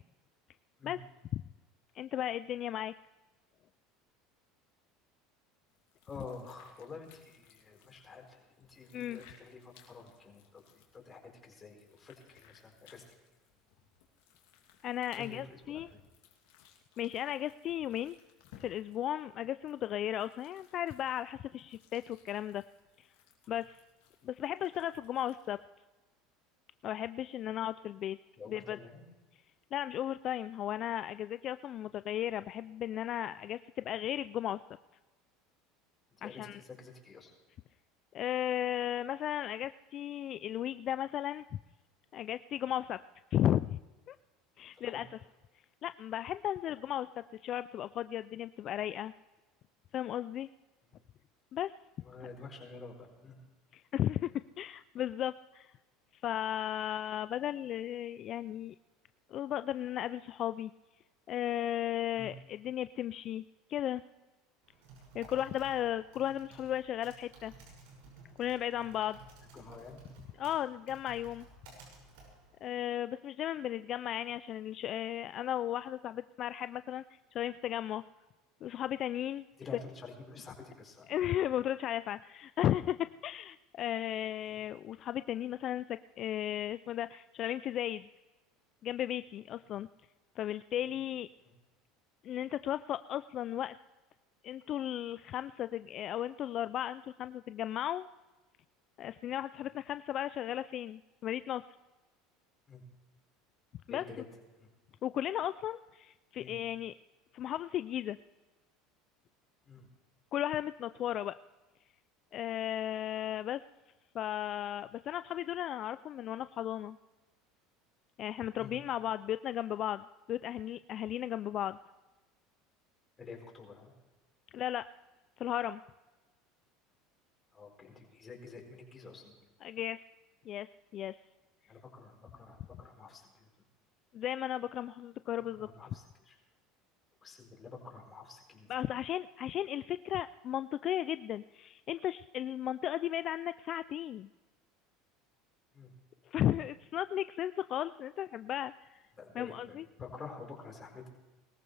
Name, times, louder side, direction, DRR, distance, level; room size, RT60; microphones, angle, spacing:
voice 1, 2.0-2.9 8.9-9.2 14.8-15.9 17.0-18.2 18.6-22.6 23.0-23.1 23.5-23.8 24.2-25.6 26.8-28.2 28.5-28.8 29.7-34.6 36.2-36.6 38.1-41.6 42.1-43.0 43.3-43.8 44.1-44.2 44.6-45.1 45.8-47.1 47.4-49.1 49.9-50.5 51.5-51.7 53.7-54.3 54.6-55.7 56.2-58.7 59.3-60.7 61.3-63.4 63.7-64.0 65.1-67.5 68.4-69.2 70.4-71.5 72.6-77.0 77.3-78.0 78.6-79.4 81.1-88.1 88.8-89.9 90.4-91.3 92.2-93.7 94.4-98.1 99.0-101.6 103.9-104.0 105.0-106.9 107.3-108.2 110.3-111.3 112.3-113.6 114.1-117.0 118.2-121.8 124.5-124.9 125.4-125.8 129.6-130.0 130.5-130.7 130.9-131.2 134.1-135.7 138.7-144.3 146.3-149.0 149.4-149.8, left 11 dB, 45° left, 13 dB, 0.4 m, -35 dB
sound 1, 5.7-25.6, left 8 dB, 80° left, 2.7 m, -64 dB
voice 2, 6.0-13.0 15.1-15.8 28.4-29.0 36.2-37.3 44.7-45.0 50.8-51.0 52.0-53.4 62.2-62.3 69.5-70.0 79.6-81.1 84.5-84.6 89.6-89.7 90.8-90.9 91.4-91.5 102.7-102.8 103.9-104.2 104.6-104.7 106.4-106.5 109.6-109.9 118.6-118.7 123.2-123.9 127.5-129.5 131.7-133.5 135.6-136.4 137.2-138.7 145.7-145.9 149.1-151.1, left 4 dB, 25° left, 0 dB, 4.5 m, -49 dB
Typing, 64.6-72.8, right 3 dB, 80° right, 6.4 m, -56 dB
22.0 x 14.0 x 3.4 m, 1.2 s
supercardioid pair, 115°, 0 cm